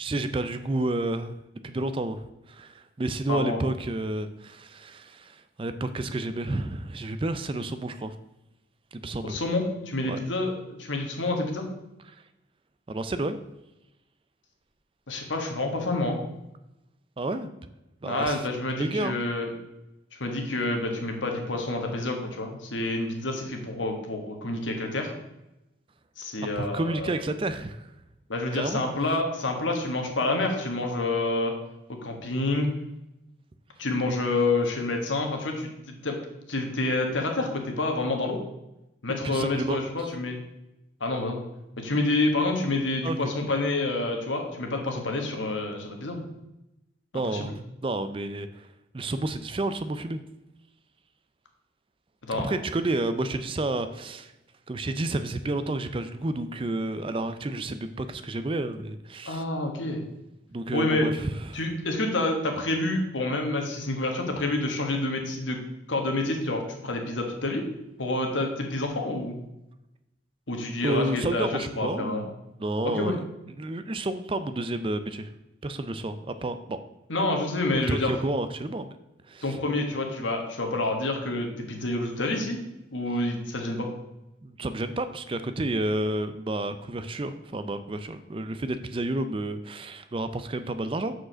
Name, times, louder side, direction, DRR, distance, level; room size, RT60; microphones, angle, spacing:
voice 1, 0.0-1.4 1.6-8.1 8.9-9.4 10.1-10.2 12.1-12.2 12.9-13.4 17.2-17.5 18.0-18.5 18.8-19.2 26.6-27.9 28.5-28.8 34.1-34.2 39.1-40.1 43.0-43.5 47.1-48.7 48.9-50.2 52.4-54.3 54.7-59.4 60.5-61.6 70.8-72.3 72.6-73.2 73.6-75.3 75.6-76.8 77.9-78.9 79.3-79.6 84.4-91.1, right 2 dB, 25° right, 10 dB, 0.4 m, -30 dB
voice 2, 3.3-3.6 9.2-11.7 15.1-16.2 18.0-19.5 20.2-25.1 26.2-27.1 28.3-31.5 31.9-32.7 33.8-36.2 36.5-38.4 39.0-40.4 41.0-41.4 41.8-46.2 47.1-47.5 52.3-52.5 59.2-60.0 60.7-61.1 61.5-65.6 65.9-67.6 68.0-69.4 70.5-71.5 71.8-72.3 72.8-73.1 77.1-78.1 79.4-82.6 82.9-83.9, left 2 dB, 85° left, 3 dB, 1.5 m, -28 dB
6.4 x 4.9 x 6.2 m, 0.91 s
head